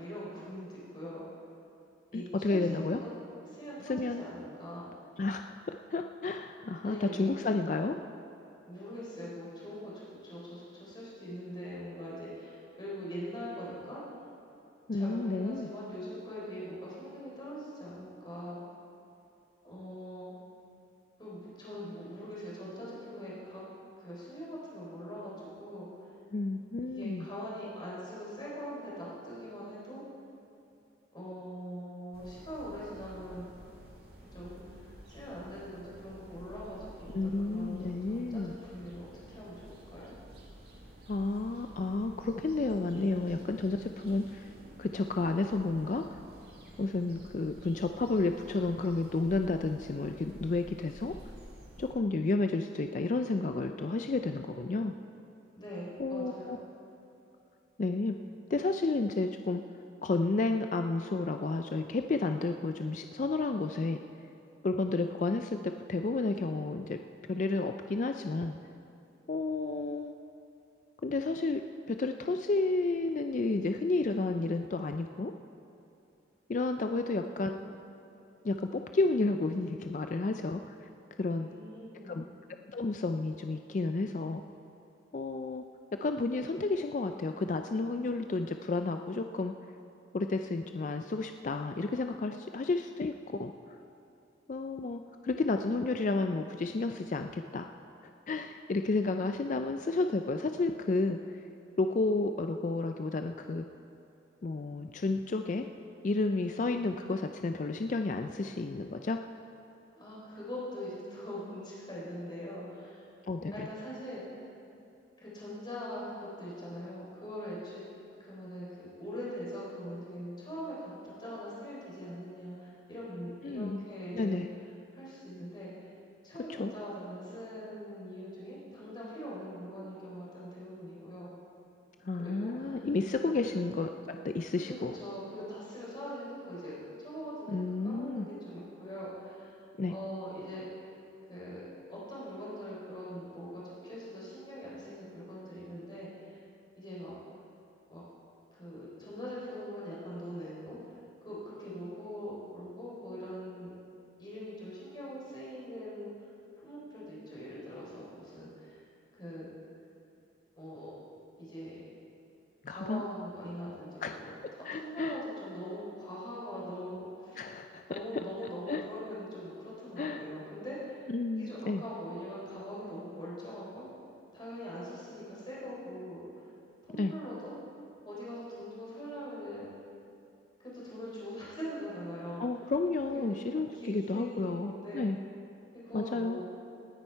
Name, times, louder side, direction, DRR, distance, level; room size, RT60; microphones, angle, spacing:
voice 1, 0.0-1.4 2.1-3.1 3.4-4.9 6.8-7.5 8.7-14.0 14.9-18.6 19.6-20.3 21.2-23.6 24.0-26.1 26.8-30.0 31.1-33.5 34.2-40.1 55.5-56.6 77.0-77.7 81.3-82.3 109.9-113.0 113.5-114.4 115.2-117.8 118.2-124.4 124.9-125.9 126.2-131.3 132.2-132.9 133.3-133.7 134.7-139.6 139.9-140.9 141.3-141.6 141.9-146.4 146.8-147.2 147.9-148.0 148.5-150.8 151.2-153.7 154.2-156.1 156.6-158.8 159.1-159.5 160.6-160.9 161.4-161.8 162.7-167.5 167.9-171.0 171.3-173.9 174.3-176.5 176.8-177.5 178.1-179.7 180.6-182.4 183.1-183.4 183.7-185.1 185.8-186.4, equal, 25° left, -6 dB, 3.8 m, -42 dB
voice 2, 2.1-3.0 3.8-4.2 5.2-8.0 14.9-15.7 26.3-27.3 37.1-38.5 41.1-44.5 44.8-46.2 46.8-51.2 51.8-54.9 56.0-56.6 57.8-58.2 58.5-59.6 60.0-64.0 64.6-67.0 67.3-68.5 69.3-70.1 71.0-75.3 76.5-77.6 78.4-80.9 81.2-81.5 82.1-82.2 82.7-84.4 85.1-85.6 85.9-89.5 90.1-93.5 94.5-97.7 98.3-101.2 101.8-103.7 104.4-105.7 106.0-109.2 113.3-113.7 123.4-123.8 124.1-124.5 126.5-126.7 132.0-134.9 137.5-138.3 139.8-139.9 162.6-163.0 164.0-164.3 164.6-165.2 167.4-168.0 168.7-168.8 170.0-170.3 171.1-171.8 177.0-177.1 182.4-185.2 185.9-186.4, left 3 dB, 40° left, 6 dB, 0.3 m, -31 dB
sound 1, 32.1-51.9, right 1 dB, 55° right, 2.2 m, -52 dB
19.0 x 9.9 x 4.6 m, 2.7 s
head